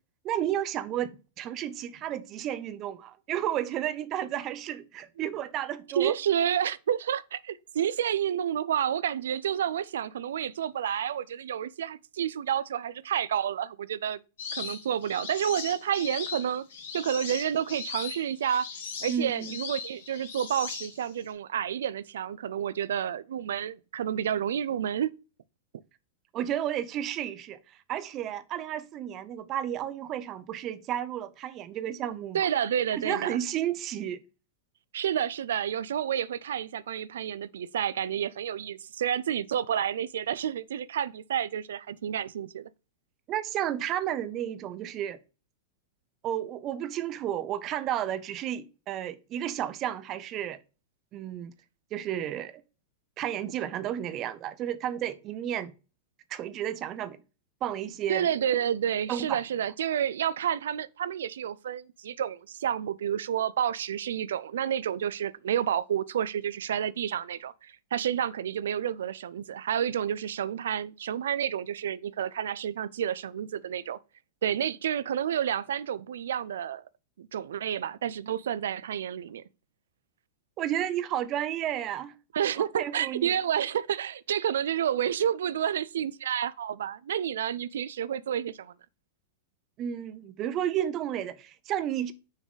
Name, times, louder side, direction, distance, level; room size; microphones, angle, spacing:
voice 1, 0.2-6.1 19.1-19.6 26.3-27.6 27.9-32.4 32.9-34.2 43.3-45.2 46.2-50.6 51.1-51.5 51.9-52.6 53.2-55.7 56.3-57.2 57.6-58.3 59.1-59.4 80.6-82.1 82.6-83.3 89.8-92.1, right 11 dB, 35° right, 0.5 m, -32 dB
voice 2, 6.0-14.2 14.5-16.7 16.9-18.7 19.0-25.1 32.3-33.4 34.9-42.7 58.1-74.0 74.4-76.9 77.2-79.4 82.3-88.7, right 9 dB, 85° right, 0.4 m, -30 dB
sound 1, 14.4-21.3, left 6 dB, 85° left, 2.5 m, -39 dB
6.1 x 3.9 x 3.9 m
supercardioid pair, 140°, 0 cm